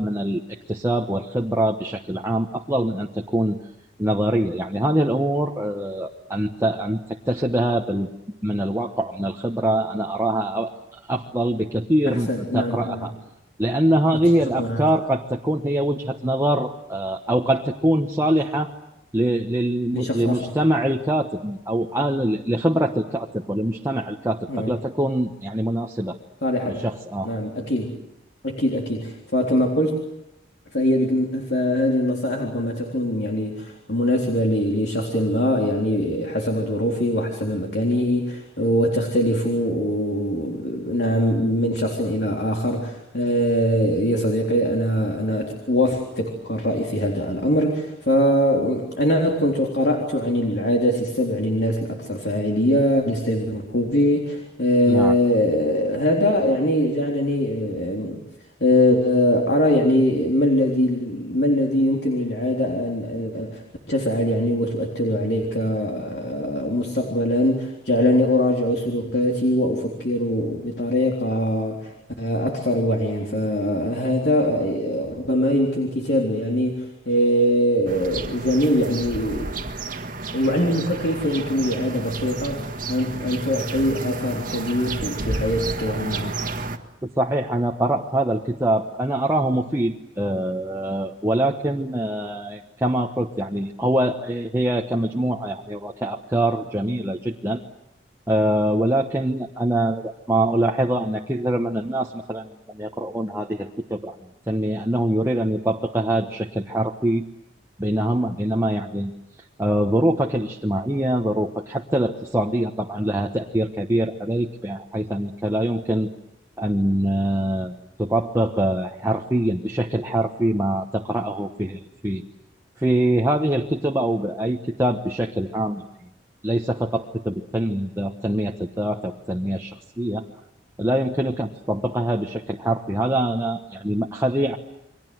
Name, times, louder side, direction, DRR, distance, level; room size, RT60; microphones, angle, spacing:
voice 1, 0.0-3.6 4.0-8.1 8.4-10.7 11.1-13.1 13.6-18.7 19.1-26.2 26.7-27.3 54.9-55.1 87.0-97.6 98.3-104.1 104.5-107.3 107.8-109.1 109.6-116.1 116.6-122.2 122.8-125.8 126.4-130.2 130.8-134.6, right 1 dB, 15° right, 0 dB, 1.1 m, -24 dB
voice 2, 12.1-13.1 14.4-14.8 19.9-20.5 24.5-24.7 26.4-26.8 27.2-27.9 28.4-30.0 30.7-58.2 58.6-79.5 80.3-86.3, equal, 60° left, 0 dB, 3.7 m, -22 dB
sound 1, 77.9-86.8, right 3 dB, 45° right, 1.7 m, -31 dB
29.5 x 23.5 x 7.9 m, 0.86 s
head